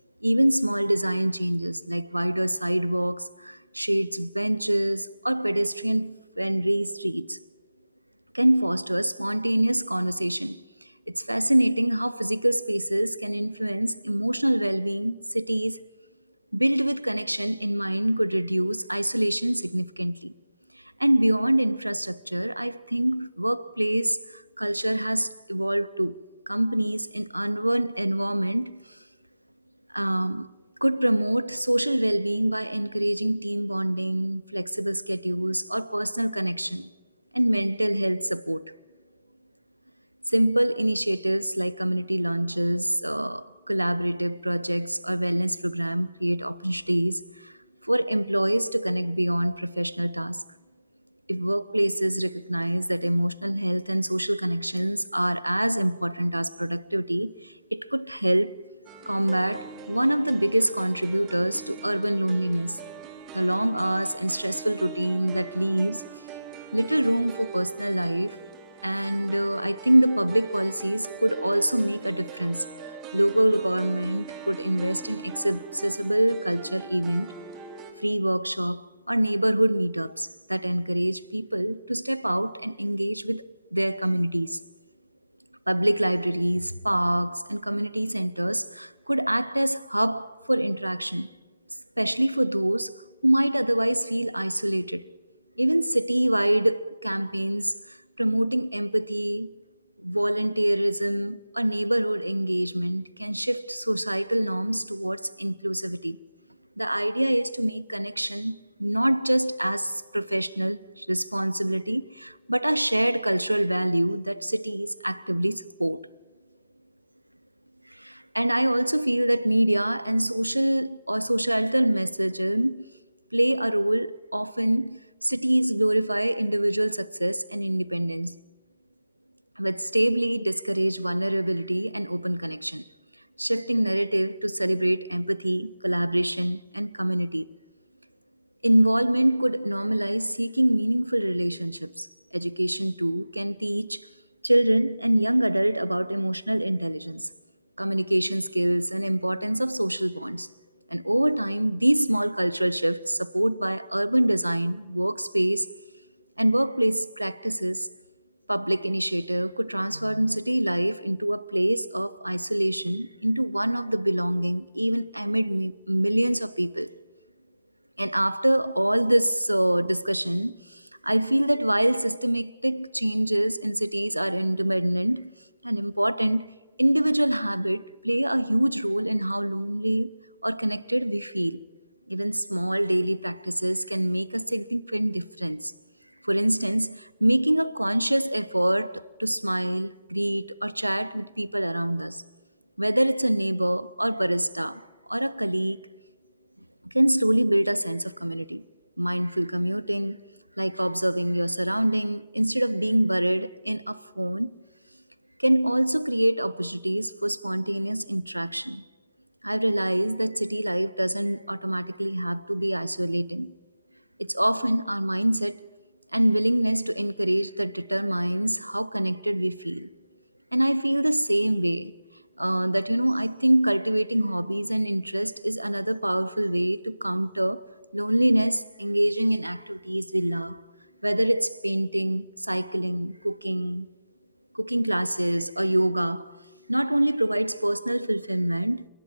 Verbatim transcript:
Even small design changes like wider sidewalks, shades benches, or pedestrian friendly streets can foster a spontaneous conversation. It's fascinating how physical spaces can influence emotional well being. Cities built with connection in mind could reduce isolation significantly. And beyond infrastructure, I think workplace culture has evolved too. Companies in urban environment um, could promote social well-being by encouraging team bonding, flexible schedules, or personal connection and mental health support. Simple initiatives like community lunches, uh, collaborative projects, or wellness program create opportunities for employees to connect beyond professional tasks. If workplaces recognize that emotional health and social connections are as important as productivity, it could help combat one of the biggest contributors to urban loneliness. Long hours and stressful routine that removes little room for personal life. And I think the public policies could also make a difference. Local government could invest in accessible cultural events, free workshop, or neighborhood meetups that encourage people to step out and engage with their communities. Public libraries, parks, and community centers could act as hub for interaction, especially for those who might otherwise feel isolated. Even city-wide campaigns promoting empathy, volunteerism, or neighborhood engagement can shift societal norms towards inclusivity. The idea is to make connection not just as professional responsibility, but a shared cultural value that cities actively support. And I also feel that media and social or societal messaging play a role. Often, cities glorify individual success and independence, but stably discourage vulnerability and open connection, shifting narrative to celebrate empathy, collaboration, and community. Involvement could normalize seeking meaningful relationships. Education too can teach children and young adults about emotional intelligence, communication skills, and importance of social bonds. And over time, these small cultural shifts, supported by urban design, workspace, and workplace practices, public initiative could transform city life into a place of isolation into one of the belonging, even amid millions of people. And after all this uh, discussion, I feel that while systematic changes in cities are independent and important, individual habits play a huge role in how lonely or connected we feel. Even small daily practices can make a significant difference. For instance, making a conscious effort to smile, greet, or chat with people around us, whether it's a neighbor or barista or a colleague, can slowly build a sense of community. Mindful commuting, like observing your surrounding instead of being buried in a phone, can also create opportunities for spontaneous interaction. I realize that city life doesn't automatically have to be isolating. It's often our mindset and willingness to encourage that determines how connected we feel. And I feel the same way. Uh, that you know, I think cultivating hobbies and interest is another powerful way to counter loneliness, engaging in activities we love, whether it's painting, cycling, cooking, cooking classes, or yoga, not only provides personal fulfillment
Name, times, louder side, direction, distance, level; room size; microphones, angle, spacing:
voice 1, 0.2-7.4 8.3-10.6 11.1-15.8 16.5-20.3 20.7-26.2 26.5-28.8 29.9-30.5 30.8-36.9 37.3-38.8 40.3-47.5 47.8-50.4 51.3-58.5 59.1-62.8 63.3-66.0 66.7-68.4 68.8-72.7 73.1-77.3 78.0-83.4 83.7-84.6 85.7-91.3 92.0-92.9 93.2-95.0 95.6-99.5 100.0-106.2 106.8-116.1 117.9-122.9 123.3-128.4 129.6-132.8 133.4-137.5 138.6-144.1 144.4-147.3 147.8-150.5 150.9-155.7 156.4-157.9 158.5-166.9 168.0-175.3 175.6-176.5 176.8-180.2 180.4-181.6 182.1-185.7 186.2-192.2 192.8-195.8 196.8-198.6 199.0-200.2 200.6-204.6 205.4-208.8 209.4-213.5 214.2-215.6 216.1-219.9 220.5-221.9 222.4-230.6 231.0-233.9 234.5-236.4 236.7-238.9, right 1 dB, 85° right, 0.6 m, -25 dB
sound 1, 58.9-77.9, right 5 dB, 35° right, 3.7 m, -42 dB
29.5 x 16.5 x 7.5 m
figure-of-eight pair, 90°, 0 cm